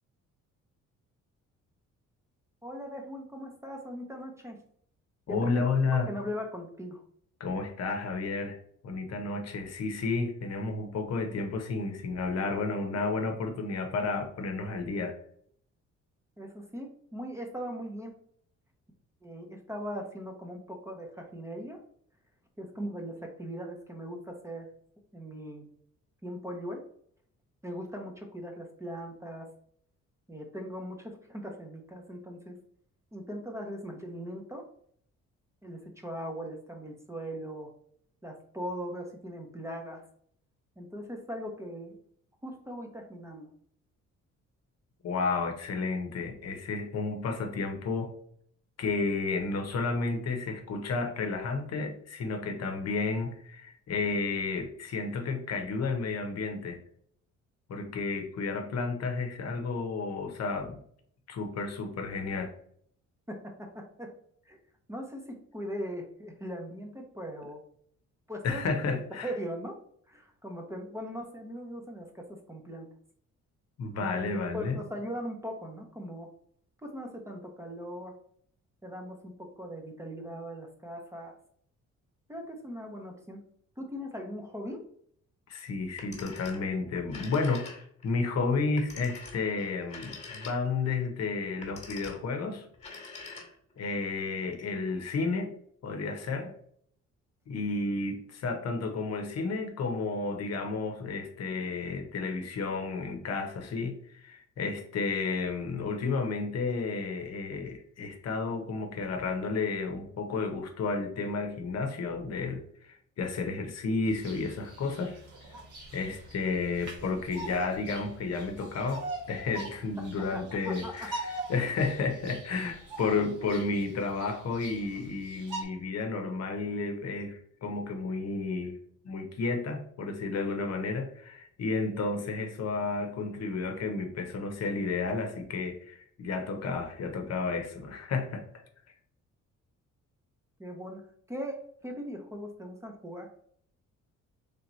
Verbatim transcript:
Hola, Rahul, ¿cómo estás? Bonita noche. Ya tenía Hola, tiempo que no hola, hablaba contigo. ¿cómo estás, Javier? Bonita noche. Sí, sí, tenemos un poco de tiempo sin, sin hablar. Bueno, una buena oportunidad para ponernos al día. Eso sí, muy, estaba muy bien. Eh, estaba haciendo como un poco de jardinería, que es como de las actividades que me gusta hacer en mi tiempo libre. Me gusta mucho cuidar las plantas. Eh, tengo muchas plantas en mi casa, entonces intento darles mantenimiento. Eh, Les echo agua, les cambio el suelo, las podo, veo si tienen plagas. Entonces es algo que justo voy terminando. Wow, excelente. Ese es un pasatiempo que no solamente se escucha relajante, sino que también eh, siento que, que ayuda al medio ambiente. Porque cuidar plantas es algo, o sea, súper, súper genial. No sé si cuide el ambiente, pero pues es necesario, ¿no? Como te, bueno, no sé, a mí me gustan las casas con plantas. Vale, Y pues nos vale. ayudan un poco, ¿no? Como pues no hace tanto calor, le damos un poco de vitalidad a las casas. Creo que es una buena opción. ¿Tú tienes algún hobby? Sí, sí, totalmente. Bueno, mis hobbies, este, van desde los videojuegos, eh, el cine, podría ser, y o sea, tanto como el cine como, digamos, este, televisión en casa, sí. Este, últimamente eh, he estado como que agarrándole un poco de gusto al tema del gimnasio, de, de hacer ejercicio y esas cosas. Este, porque ya digamos que ya me tocaba durante por, por mi trabajo y, y mi vida normal es, es como que muy, muy quieta, por decirlo de alguna manera, y entonces eso ha contribuido a que mi peso no sea el ideal, así que ya tocaba, ya tocaba eso. Qué bueno. ¿Qué, qué videojuegos te gustan jugar?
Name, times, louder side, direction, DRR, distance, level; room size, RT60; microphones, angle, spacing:
voice 1, 2.6-4.6 5.3-5.6 5.9-7.0 16.4-18.1 19.2-21.8 22.6-24.7 25.1-25.7 26.2-26.8 27.6-29.5 30.3-32.5 33.1-34.7 35.6-37.7 38.2-40.1 40.8-42.0 42.4-43.5 63.3-64.1 64.5-64.6 64.9-67.6 68.3-68.7 69.2-69.8 70.1-72.9 74.0-76.3 76.8-78.2 78.8-81.4 82.3-83.4 83.8-84.8 120.0-121.1 140.6-141.0 141.3-143.3, equal, 10° right, 2 dB, 0.8 m, -39 dB
voice 2, 5.3-6.1 7.4-8.6 8.8-15.2 45.0-48.1 48.8-56.8 57.7-60.8 61.3-62.5 68.4-69.3 73.8-74.8 85.5-92.6 93.8-95.5 95.8-96.5 97.5-115.2 115.9-119.0 119.3-128.8 129.0-138.4, left 4 dB, 55° left, 5 dB, 0.8 m, -32 dB
Telephone, 85.9-86.7 87.0-88.1 88.8-90.9 91.5-92.3 92.7-93.8, left 4 dB, 25° left, 1.4 m, -45 dB
Bird vocalization bird call bird song, 114.0-125.6, right 2 dB, 85° right, 1.5 m, -43 dB
3.4 x 2.9 x 3.9 m, 0.63 s
cardioid pair, 90°, 30 cm